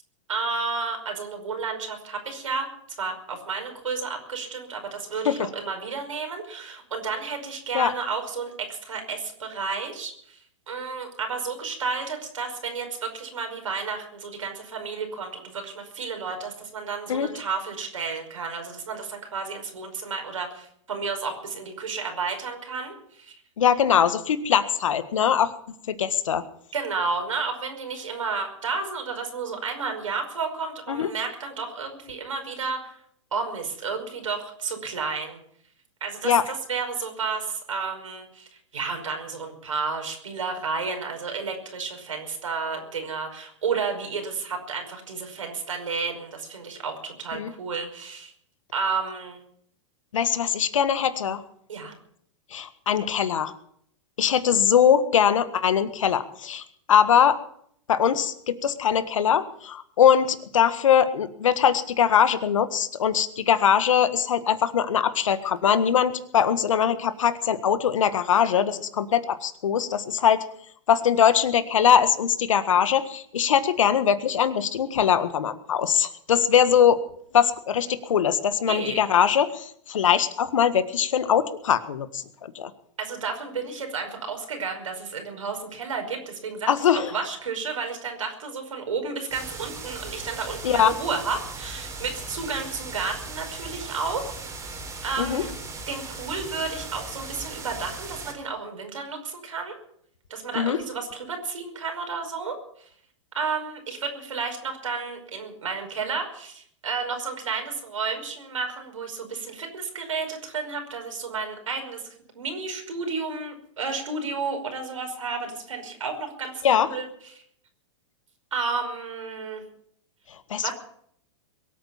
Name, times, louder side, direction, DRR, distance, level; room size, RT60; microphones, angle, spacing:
voice 1, 0.3-2.7 3.0-10.4 10.7-23.3 26.7-32.9 33.3-35.4 36.0-38.5 38.7-48.3 48.7-49.4 51.7-51.9 78.7-79.0 83.0-94.3 95.0-95.5 95.9-99.8 100.3-102.6 103.3-112.0 112.3-116.6 116.9-117.4 118.5-119.7 120.6-120.7, right 4 dB, 85° right, 4 dB, 5.4 m, -32 dB
voice 2, 23.6-25.5 25.9-26.4 30.9-31.1 36.2-36.4 47.3-47.5 50.1-51.4 52.5-53.5 54.2-57.4 57.9-70.4 70.9-77.0 77.3-82.7 86.7-87.1 90.6-90.9 95.2-95.4 100.5-100.8 116.6-116.9 120.5-120.7, left 8 dB, 80° left, 11 dB, 1.6 m, -22 dB
sound 1, 89.3-98.3, right 3 dB, 20° right, 3.7 m, -38 dB
22.5 x 8.8 x 7.1 m, 0.66 s
hypercardioid pair, 120°, 16 cm